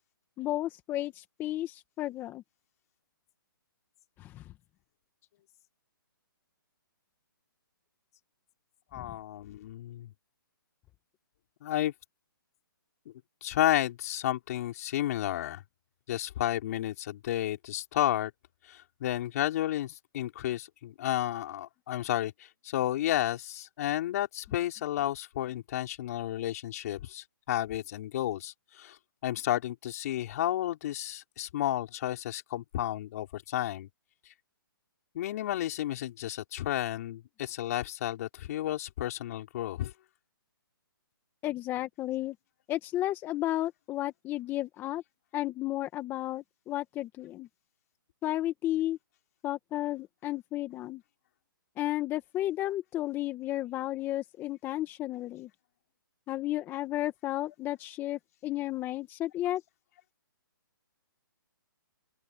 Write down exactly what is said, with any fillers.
Both create space for growth. Um, I've tried something similar. Just five minutes a day to start, then gradually ins- increase. Uh, I'm sorry. So, yes, and that space allows for intentional relationships, habits, and goals. I'm starting to see how all these small choices compound over time. Minimalism isn't just a trend, it's a lifestyle that fuels personal growth. Exactly. It's less about what you give up and more about what you gain. Clarity, focus, and freedom. And the freedom to live your values intentionally. Have you ever felt that shift in your mindset yet?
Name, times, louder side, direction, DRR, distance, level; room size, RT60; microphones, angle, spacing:
voice 1, 0.4-2.4 4.2-4.5 9.0-9.1 41.4-42.4 42.7-45.0 45.3-47.5 48.2-49.0 49.4-51.0 51.8-55.5 56.3-59.6, left 14 dB, 20° left, 1.8 m, -33 dB
voice 2, 8.9-10.1 11.6-11.9 13.4-15.6 16.1-18.3 18.7-33.9 35.1-39.9, left 13 dB, 45° left, 5.2 m, -32 dB
open air
hypercardioid pair, 150°, 12 cm